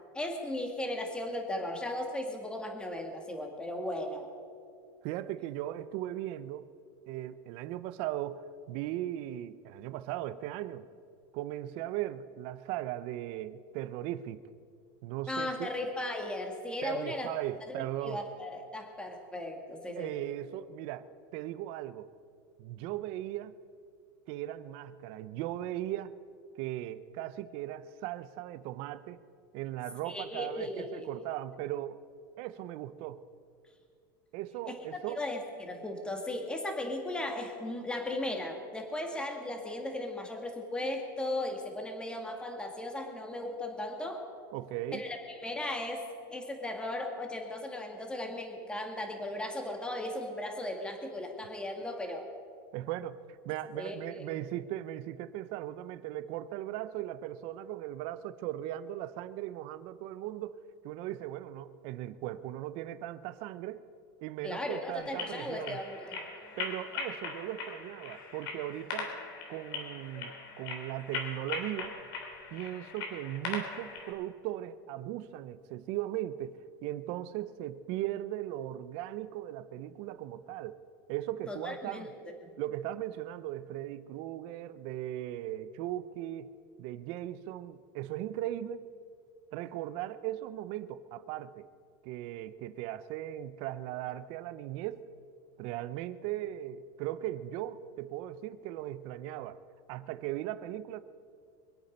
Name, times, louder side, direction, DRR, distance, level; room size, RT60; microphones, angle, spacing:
voice 1, 0.1-4.3 15.3-17.3 17.7-20.1 30.1-31.1 34.7-44.2 44.9-46.0 46.3-52.3 53.8-54.2 64.4-66.2 81.5-82.1 82.4-82.5, left 1 dB, 10° left, 3 dB, 2.1 m, -37 dB
voice 2, 5.0-6.7 7.1-10.9 11.3-14.4 15.0-15.7 16.8-18.3 20.0-22.1 22.6-23.5 24.3-26.1 26.6-29.2 29.5-32.0 32.4-33.2 34.3-35.2 44.5-45.0 52.7-53.2 53.4-63.8 64.2-65.8 66.6-69.1 69.5-72.0 72.5-76.5 76.8-80.8 81.1-82.1 82.6-86.5 86.8-88.8 89.5-91.7 92.0-95.0 95.6-99.6 99.9-101.0, right 13 dB, 55° right, 14 dB, 0.8 m, -38 dB
sound 1, 65.0-74.1, left 4 dB, 75° left, 3.6 m, -40 dB
25.0 x 8.7 x 5.4 m, 2.3 s
supercardioid pair, 140°, 12 cm